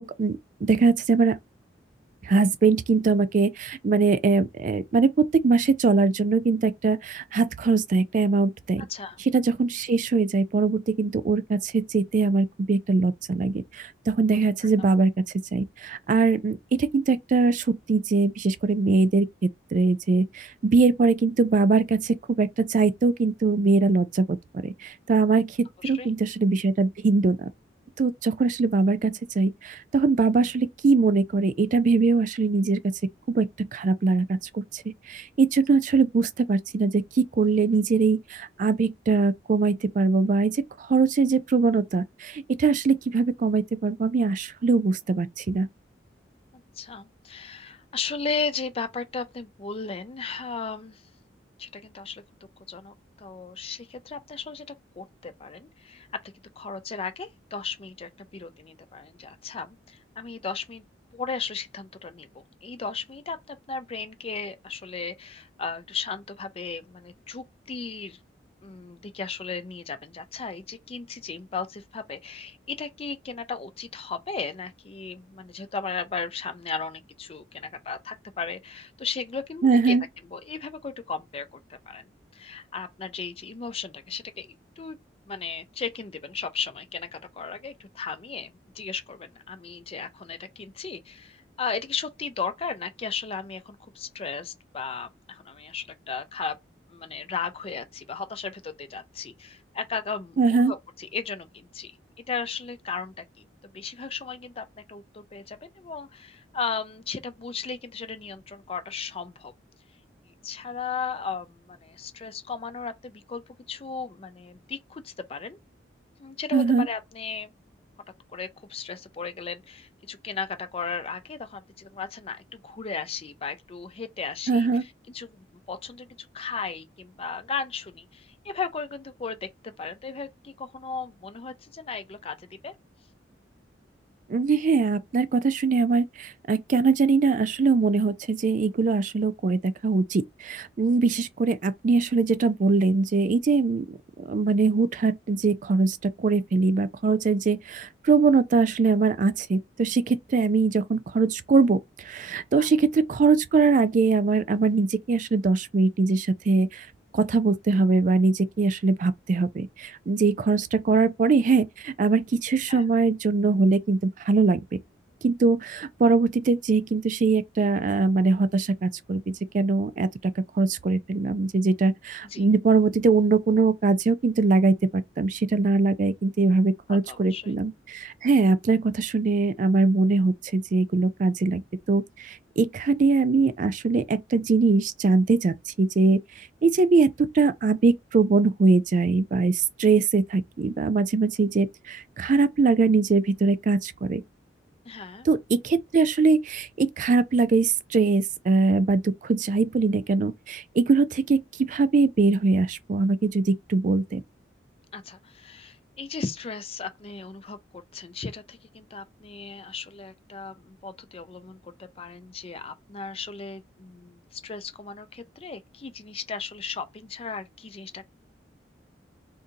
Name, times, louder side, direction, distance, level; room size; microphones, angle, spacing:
voice 1, 0.0-1.4 2.2-8.8 9.3-15.1 15.5-19.3 19.7-27.5 28.0-32.9 33.3-45.7 79.6-80.0 100.4-100.7 116.5-116.9 124.5-124.8 134.3-144.0 144.3-156.9 157.1-164.6 165.2-181.6 181.9-186.2 186.6-194.2 195.3-204.2, right 4 dB, 45° right, 0.3 m, -22 dB
voice 2, 25.8-26.1 46.5-51.0 51.6-52.2 52.7-60.8 61.1-68.2 68.6-79.9 80.3-82.0 82.3-85.0 85.2-96.6 96.9-102.0 102.3-103.2 103.6-109.5 110.4-115.6 116.2-117.5 118.3-132.7 152.5-152.7 162.7-162.8 172.2-172.5 176.9-177.5 194.8-195.3 204.9-218.1, left 5 dB, 30° left, 0.4 m, -35 dB
2.6 x 2.6 x 3.7 m
head